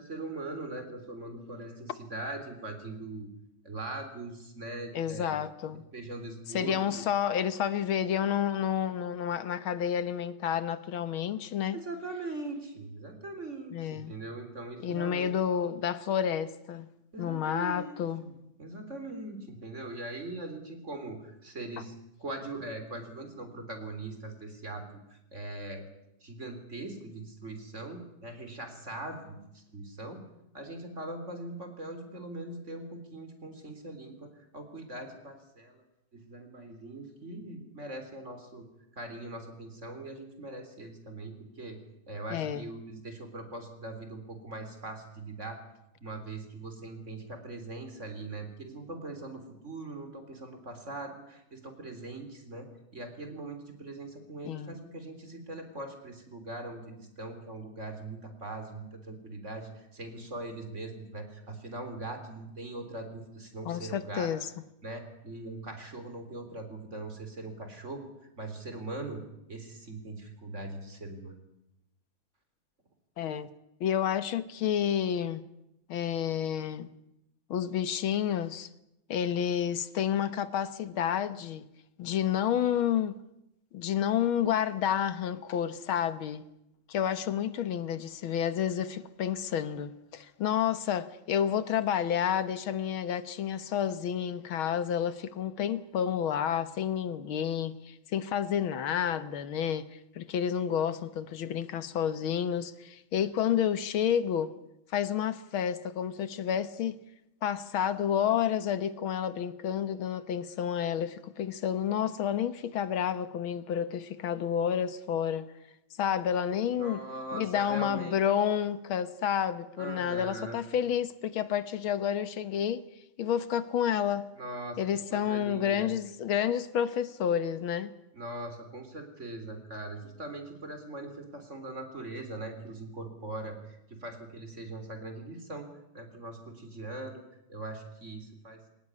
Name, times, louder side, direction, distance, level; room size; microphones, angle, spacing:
voice 1, 0.0-3.3 3.6-5.4 5.7-7.0 11.7-15.3 17.1-21.9 22.2-24.8 25.1-25.9 26.2-30.2 30.5-35.8 36.1-38.7 38.9-41.8 42.1-45.6 46.0-64.3 64.8-68.1 68.4-69.2 69.5-71.4 116.7-118.2 119.8-120.6 124.4-124.8 125.1-125.9 128.1-135.7 135.9-137.2 137.5-138.6, right 2 dB, 35° right, 4.0 m, -41 dB
voice 2, 4.9-5.8 6.5-11.8 13.7-14.1 14.8-16.9 17.2-18.2 42.3-42.6 54.5-54.8 63.7-64.5 73.2-73.5 73.8-75.4 75.9-76.9 77.5-78.7 79.1-81.7 82.0-83.2 83.7-86.4 86.9-104.5 104.9-107.0 107.4-115.5 116.0-117.0 117.3-122.8 123.2-124.3 124.8-127.9, left 9 dB, 80° left, 2.0 m, -30 dB
23.0 x 19.0 x 9.7 m
omnidirectional pair, 2.2 m